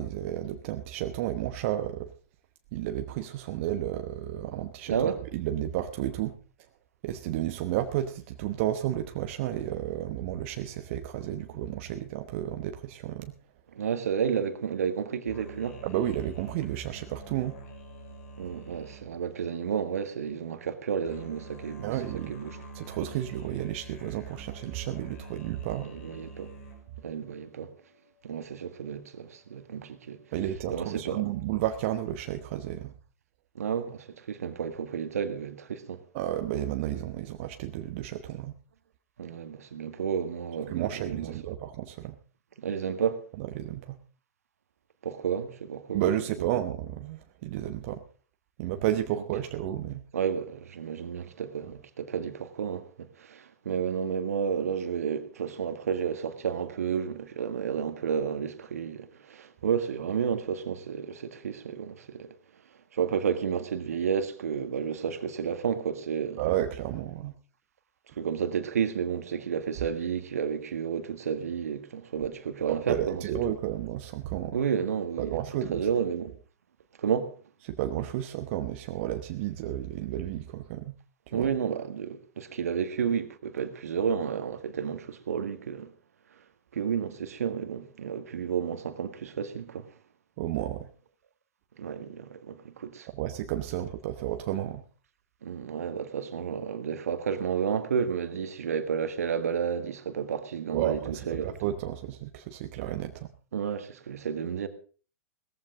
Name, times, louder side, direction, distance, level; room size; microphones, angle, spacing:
voice 1, 0.0-2.1 2.7-6.3 7.0-13.3 15.8-17.6 21.8-22.3 22.7-25.9 30.3-32.9 36.1-38.5 40.7-42.2 43.4-44.0 45.9-48.0 48.6-50.0 66.4-67.3 72.7-74.6 75.2-75.8 77.7-80.9 81.3-81.5 90.4-90.9 93.1-94.8 100.7-101.0 101.4-103.3, right 12 dB, 50° right, 1.1 m, -32 dB
voice 2, 4.9-5.2 13.7-15.8 18.4-21.9 22.1-22.6 25.8-26.5 27.0-27.7 28.2-30.2 30.7-31.2 33.5-36.0 39.2-41.3 42.6-43.2 45.0-46.2 50.1-62.3 62.9-66.5 68.1-73.3 74.5-75.4 75.7-76.3 77.0-77.3 81.3-85.9 86.7-89.9 91.8-93.1 95.4-101.5 103.5-104.7, right 7 dB, 75° right, 1.7 m, -31 dB
sound 1, 15.3-20.2 21.0-27.1, right 2 dB, 60° left, 5.6 m, -46 dB
18.0 x 14.5 x 3.8 m
figure-of-eight pair, 105°, 8 cm